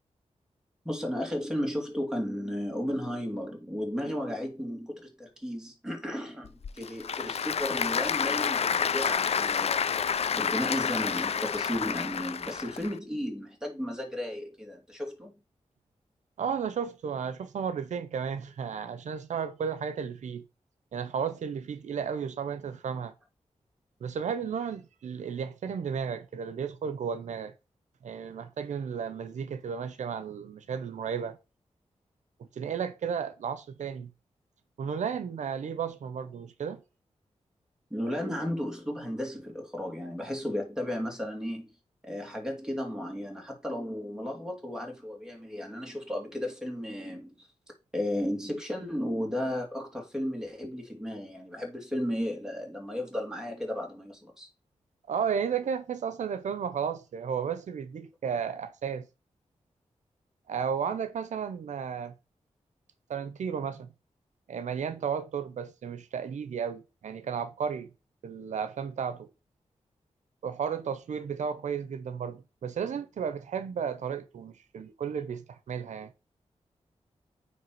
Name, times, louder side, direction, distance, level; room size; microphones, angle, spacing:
voice 1, 0.8-9.9 10.3-15.3 37.9-41.7 42.0-47.5 47.9-54.5, equal, 5° right, 2.6 m, -34 dB
Applause / Crowd, 6.5-12.9, left 7 dB, 60° left, 0.4 m, -29 dB
voice 2, 16.4-20.4 20.9-23.1 24.0-27.5 28.0-31.4 32.6-34.1 34.8-36.8 55.1-59.0 60.5-62.1 63.1-63.9 64.5-67.9 68.2-69.3 70.4-76.1, right 7 dB, 90° right, 0.7 m, -33 dB
9.2 x 3.3 x 4.6 m
cardioid pair, 75°, 12 cm